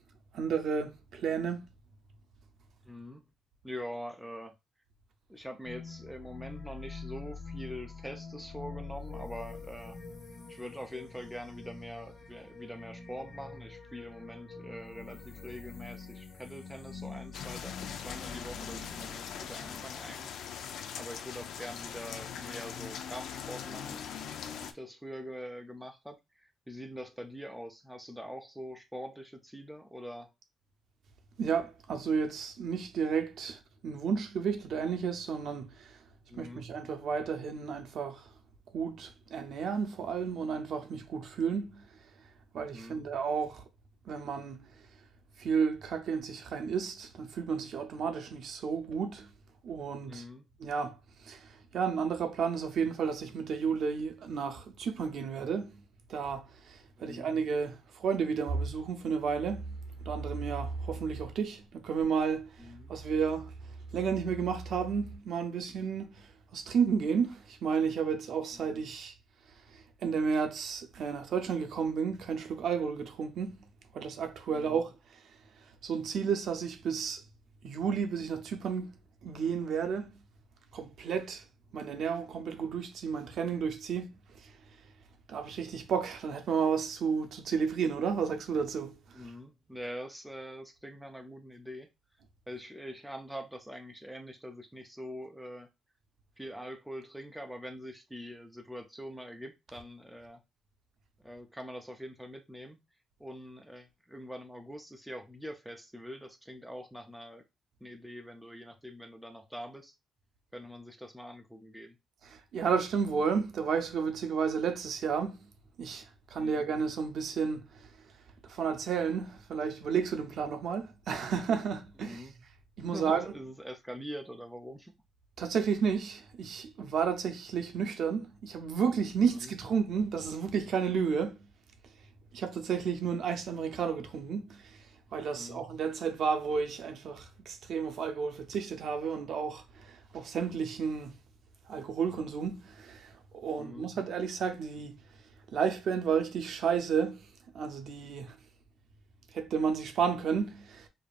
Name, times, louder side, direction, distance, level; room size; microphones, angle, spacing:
voice 1, 0.3-1.6 31.4-36.0 36.3-38.3 38.7-41.8 42.5-43.6 44.1-44.6 45.4-49.3 49.6-50.2 50.6-51.0 51.2-55.8 56.1-59.7 60.0-62.5 62.9-63.5 63.9-66.3 66.5-69.1 69.7-73.7 73.9-74.9 75.8-77.2 77.6-78.9 79.2-80.2 80.7-81.4 81.7-84.1 84.4-84.5 85.3-89.3 112.3-115.5 115.8-116.1 116.3-117.7 118.4-122.3 122.8-123.3 125.4-131.5 132.3-134.8 135.1-141.1 141.7-145.0 145.5-147.3 147.5-148.4 149.3-150.9, right 6 dB, 55° right, 0.6 m, -32 dB
voice 2, 2.8-3.2 3.6-4.5 5.3-10.0 10.5-20.4 21.0-24.3 24.6-30.3 36.3-36.7 42.7-43.1 50.1-50.5 57.0-57.3 62.6-62.9 68.5-68.9 74.5-74.8 89.1-91.9 92.5-95.7 96.4-100.4 101.2-102.8 103.2-107.4 107.8-109.9 110.5-112.0 116.3-116.7 122.0-122.3 122.9-124.9 129.2-129.5 135.3-135.7 143.6-143.9, equal, ahead, 0.4 m, -44 dB
sound 1, 5.6-19.8, left 4 dB, 50° left, 1.2 m, -46 dB
sound 2, 17.3-24.7, left 8 dB, 70° left, 0.5 m, -41 dB
sound 3, 58.5-61.4 62.0-65.2, right 3 dB, 85° right, 0.9 m, -40 dB
4.9 x 2.6 x 2.4 m
cardioid pair, 180°, 0 cm